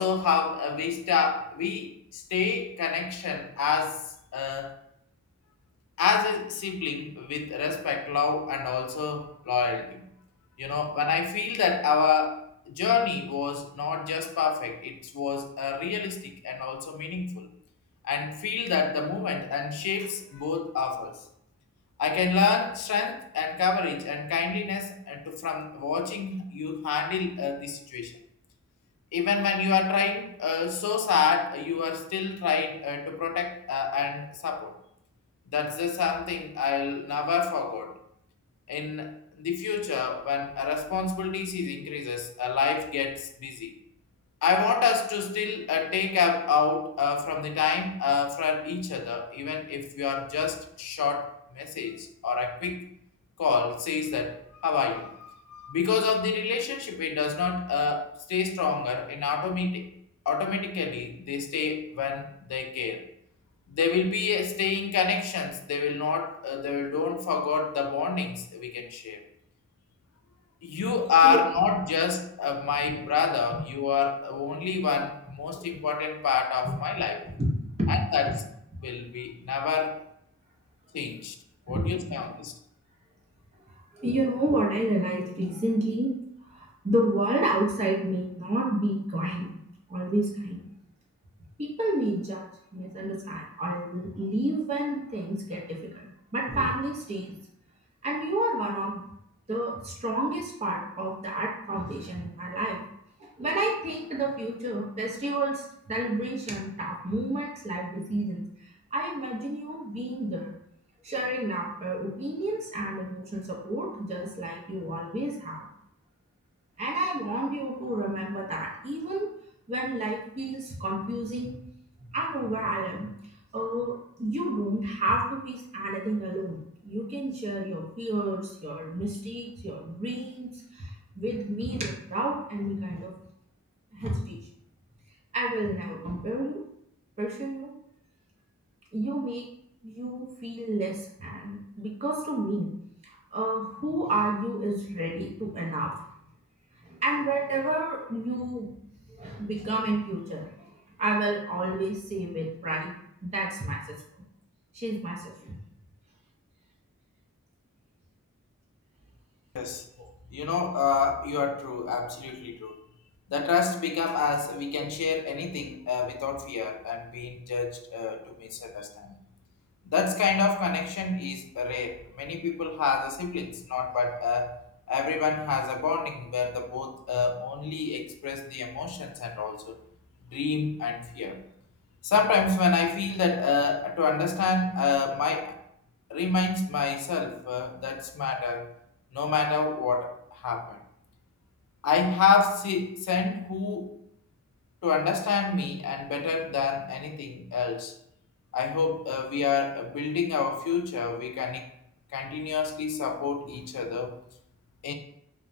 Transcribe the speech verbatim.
how uh, we, sta- we stay connection as uh, as a sibling with respect, love, and also loyalty. You know, when I feel that our journey was not just perfect, it was uh, realistic and also meaningful, and feel that the moment and shapes both of us. I can learn strength and courage and kindliness and to, from watching you handle uh, this situation. Even when you are trying uh, so sad, you are still trying uh, to protect uh, and support. That's just something I'll never forget. In the future, when a responsibilities is increases, a life gets busy. I want us to still uh, take up out uh, from the time uh, for each other, even if we are just short message or a quick call says that how are you? Because of the relationship, it does not uh, stay stronger in automatic. Automatically, they stay when they care. There will be a staying connections. They will not. Uh, they will don't forget the bondings we can share. You are not just uh, my brother. You are only one most important part of my life, and that will be never changed. What do you say on this? You know what I realized recently? The world outside may not be kind, always kind. People may judge, misunderstand, or leave when things get difficult. But family stays. And you are one of the strongest part of that foundation in my life. When I think the future, festivals, celebration, tough moments, life decisions, I imagine you being there, sharing laughter, opinions, and emotional support just like you always have. And I want you to remember that even when life feels confusing and overwhelming, uh, you don't have to face anything alone. You can share your fears, your mistakes, your dreams with me without any kind of hesitation. I will never compare you, pressure you, you make you feel less, and because to me, uh, who are you is ready to enough. And whatever you become in future, I will always say with pride, that's my sister. She's my sister. Yes, you know, uh, you are true, absolutely true. The trust become as we can share anything uh, without fear and being judged uh, to misunderstand. That kind of connection is rare. Many people have a siblings, not but uh, everyone has a bonding where the both uh, only express the emotions and also dream and fear. Sometimes when I feel that uh, to understand uh, my reminds myself uh, that's matter no matter what happened. I have se- sent who to understand me and better than anything else. I hope uh, we are building our future. We can continuously support each other in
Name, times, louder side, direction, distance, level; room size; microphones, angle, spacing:
voice 1, 0.0-4.1 4.3-4.8 6.0-10.0 10.6-17.5 18.0-21.2 22.0-28.2 29.1-34.8 35.5-38.0 38.7-43.8 44.4-52.9 53.4-59.9 60.3-63.1 63.7-69.2 70.6-77.3 77.9-78.4 78.8-80.0 80.9-81.3 81.7-82.5 159.5-159.8 160.3-162.8 163.3-169.2 169.9-174.5 174.9-179.7 180.3-181.4 182.0-185.6 186.1-188.7 189.1-190.8 191.8-193.9 194.8-197.9 198.5-201.7 202.1-204.2 204.8-204.9, left 6 dB, 85° left, 0.3 m, -28 dB
voice 2, 77.4-78.0 81.7-82.2 83.9-86.1 86.4-89.6 89.9-90.6 91.6-92.5 92.7-97.4 98.0-99.0 99.5-102.8 103.2-108.4 108.9-110.6 111.0-115.6 116.8-119.3 119.7-121.5 122.1-123.1 123.5-130.9 131.2-133.1 133.9-134.4 135.3-136.6 137.2-137.7 138.9-139.4 139.8-142.7 143.0-145.9 146.9-148.7 149.1-150.7 151.0-152.9 153.2-153.9 154.7-155.6, right 1 dB, 30° right, 0.5 m, -30 dB
3.0 x 2.0 x 2.5 m
head